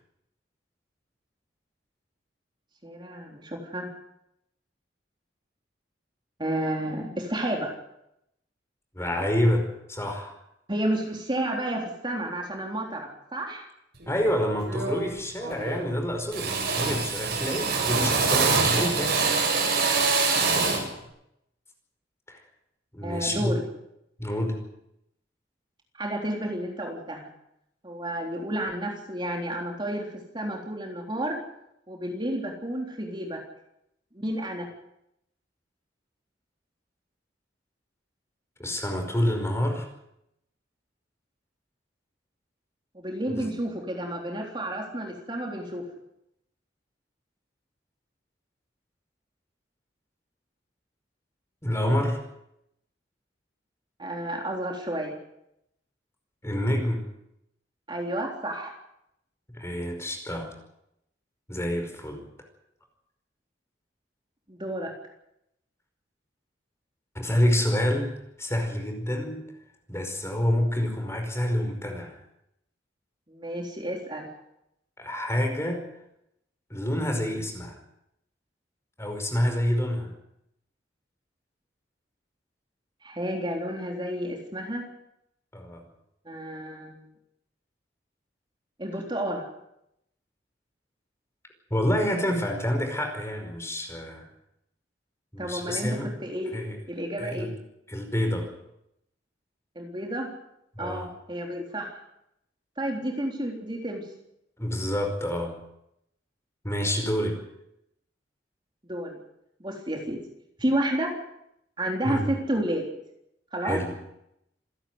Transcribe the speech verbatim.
شارع نشوفها. آه السحابة. لعيبة صح. هي مش في الشارع بقى، هي في السماء عشان المطر، صح؟ ايوه لما بتخرجي في الشارع يعني، ده اللي اقصده، لما بتخرجي في الشارع تلاقي الدنيا آه ماشي. دوري. قول. حاجة تشبه اللي انت قلتها. هو يقول عن نفسه يعني أنا طاير في السماء طول النهار وبالليل بكون في جيبك. مين أنا؟ في السما طول النهار. وبالليل بنشوفه كده، ما بنرفع راسنا للسما بنشوفه. القمر. آه أصغر شوية. النجم. أيوه صح. هي تشتغل زي الفل. دورك. هسألك سؤال سهل جدا، بس هو ممكن يكون معاكي سهل وممتنع. ماشي اسأل. حاجة لونها زي اسمها، أو اسمها زي لونها. حاجة لونها زي اسمها. اه آه البرتقال. والله هتنفع، انت عندك حق يعني، مش طب مش أمال بس أنت هي كنت إيه؟ هي- الإجابة إيه؟ ال- البيضة. البيضة؟ اه اه هي بيضة صح. طيب دي تمشي ودي تمشي. بالظبط اه. ماشي دوري. دوري. بص يا سيدي، في واحدة عندها مم. ست ولاد، خلاص؟ حلو.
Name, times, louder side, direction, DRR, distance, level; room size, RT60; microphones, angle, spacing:
voice 1, 2.8-3.9 6.4-7.7 10.7-13.6 20.4-20.5 23.0-23.6 25.9-27.3 27.8-31.4 31.9-33.4 34.1-34.7 42.9-45.8 54.0-55.1 57.9-58.7 64.5-64.9 73.3-74.3 83.0-84.9 86.3-87.1 88.8-89.4 95.4-97.5 99.8-100.3 100.8-102.0 102.8-104.0 108.9-109.2 109.6-110.2 110.6-111.2 111.8-112.8 113.5-113.8, right 1 dB, 25° right, 1 dB, 3.7 m, -31 dB
voice 2, 8.9-10.3 14.0-19.2 22.3-22.4 22.9-23.6 24.2-24.6 38.6-39.9 43.3-43.5 51.6-52.2 56.4-57.0 59.5-60.5 61.5-62.3 67.2-68.1 68.4-69.4 69.9-72.2 75.0-75.9 76.7-77.8 79.0-80.1 85.5-85.8 91.7-94.3 95.3-96.1 96.5-96.8 97.2-97.5 97.9-98.5 100.8-101.1 104.6-105.6 106.6-107.4 112.0-112.4 113.6-113.9, equal, 15° left, 4 dB, 5.1 m, -27 dB
Drill, 14.0-14.2 14.6-15.1 15.4-16.0 16.3-20.9, right 4 dB, 60° right, 7.9 m, -25 dB
28.0 x 12.0 x 9.6 m, 0.80 s
head